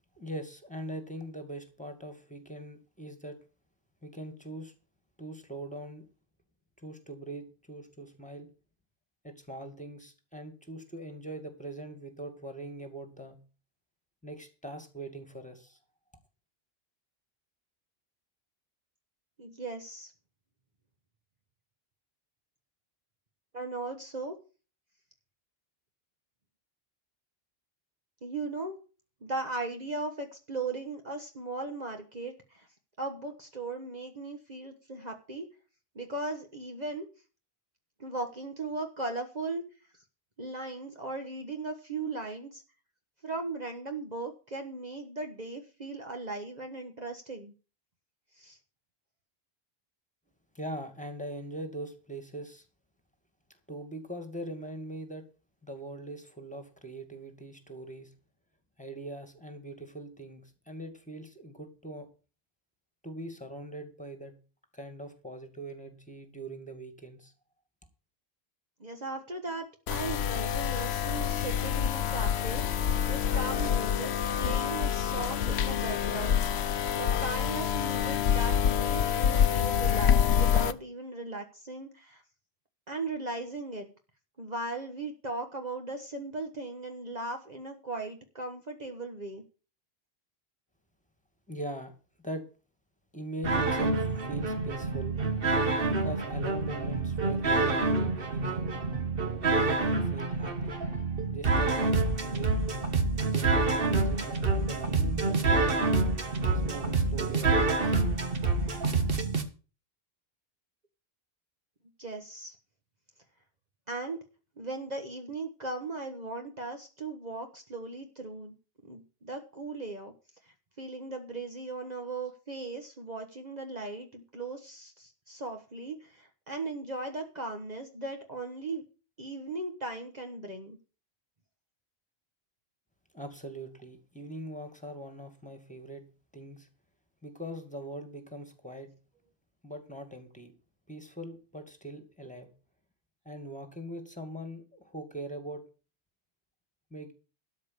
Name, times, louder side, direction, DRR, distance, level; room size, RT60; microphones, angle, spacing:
voice 1, 0.2-3.4 4.0-4.7 5.2-6.0 6.8-8.5 9.2-13.4 14.2-15.8 50.5-52.7 53.7-55.2 55.6-58.1 58.8-62.1 63.0-64.3 64.7-67.3 91.5-91.9 92.2-92.4 93.1-95.2 95.9-98.8 99.6-100.8 101.3-102.6 103.2-105.8 106.5-108.0 133.1-136.1 136.3-136.7 137.2-138.9 139.6-140.5 140.9-142.5 143.3-145.6 146.9-147.1, right 1 dB, 5° left, 7 dB, 2.3 m, -42 dB
voice 2, 19.4-20.1 23.5-24.3 28.2-28.8 29.2-32.7 33.0-35.5 35.9-37.1 38.0-39.6 40.4-42.6 43.2-47.5 48.3-48.6 68.8-72.6 73.1-74.1 74.4-76.6 76.9-82.2 82.9-83.9 84.4-89.4 112.0-112.5 113.9-114.2 114.6-118.5 118.9-120.1 120.4-128.8 129.2-130.8, right 3 dB, 45° right, 4 dB, 1.4 m, -38 dB
sound 1, 69.9-80.7, left 8 dB, 90° left, 1.0 m, -27 dB
sound 2, 93.4-109.4, right 3 dB, 60° right, 1.7 m, -27 dB
12.5 x 5.1 x 8.2 m, 0.36 s
omnidirectional pair, 1.1 m